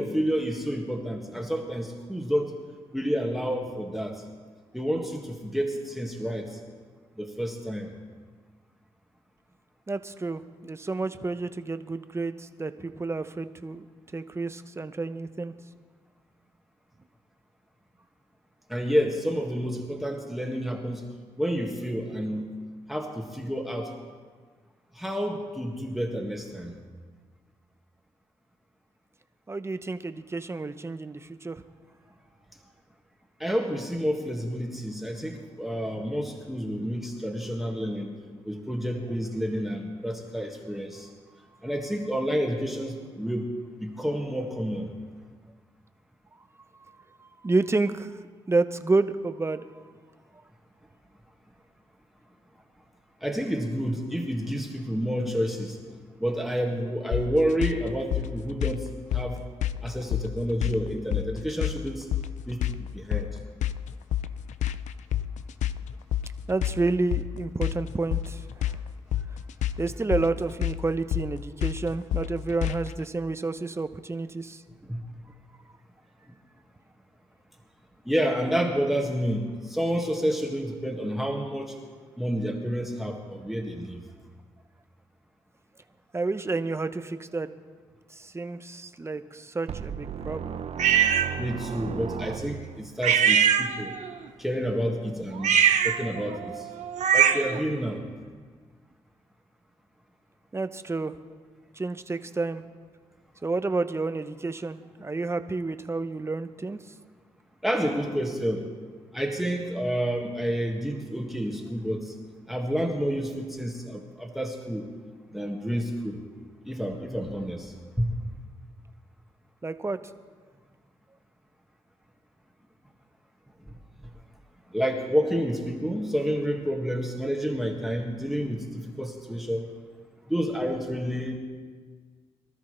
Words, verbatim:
Failure is so important, and sometimes schools don't really allow for that. They want you to get things right the first time. That's true. There's so much pressure to get good grades that people are afraid to take risks and try new things. And yet, some of the most important learning happens when you fail and have to figure out how to do better next time. How do you think education will change in the future? I hope we see more flexibilities. I think uh, more schools will mix traditional learning with project-based learning and practical experience. And I think online education will become more common. Do you think that's good or bad? I think it's good if it gives people more choices, but I am I worry about people who don't have access to technology or internet. Education shouldn't be behind. That's really important point. There's still a lot of inequality in education. Not everyone has the same resources or opportunities. Yeah, and that bothers me. Someone's success shouldn't depend on how much money their parents have or where they live. I wish I knew how to fix that. Seems like such a big problem. Me too, but I think it starts with people caring about it and talking about it. Like we are doing now. That's true. Change takes time. So, what about your own education? Are you happy with how you learn things? That's a good question. I think um, I did okay in school, but I've learned more useful things af- after school than during school. If I'm if I'm honest, Like what? like working with people, solving real problems, managing my time, dealing with difficult situations, those aren't really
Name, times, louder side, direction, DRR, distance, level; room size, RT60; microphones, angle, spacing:
voice 1, 0.0-2.5 2.9-4.2 4.7-6.6 7.2-7.9 18.7-21.0 21.4-22.5 22.9-23.9 24.9-26.7 33.4-38.2 38.5-41.1 41.6-43.5 43.8-44.9 53.2-55.8 56.2-59.4 59.8-62.1 62.5-62.6 62.9-63.3 74.8-75.0 78.1-81.7 82.2-84.0 91.4-93.9 94.4-95.6 95.8-96.7 97.1-98.0 107.6-108.7 109.1-112.1 112.5-114.9 115.3-116.2 116.6-118.1 124.7-129.7 130.3-131.4, equal, ahead, 0 dB, 1.8 m, -29 dB
voice 2, 9.9-13.9 14.1-15.5 29.5-31.6 46.7-48.2 48.5-49.9 66.5-68.8 69.8-74.6 86.1-87.5 88.1-90.6 100.5-101.1 101.7-102.6 103.4-106.8 119.6-120.0, right 3 dB, 20° right, 10 dB, 0.8 m, -30 dB
sound 1, 57.1-73.0, left 11 dB, 85° left, 0.5 m, -30 dB
sound 2, 89.7-92.9, right 7 dB, 60° right, 0.6 m, -35 dB
sound 3, 90.8-91.3 93.0-94.1 95.4-97.6, right 8 dB, 80° right, 0.9 m, -22 dB
24.0 x 13.0 x 3.3 m, 1.5 s
cardioid pair, 85°, 12 cm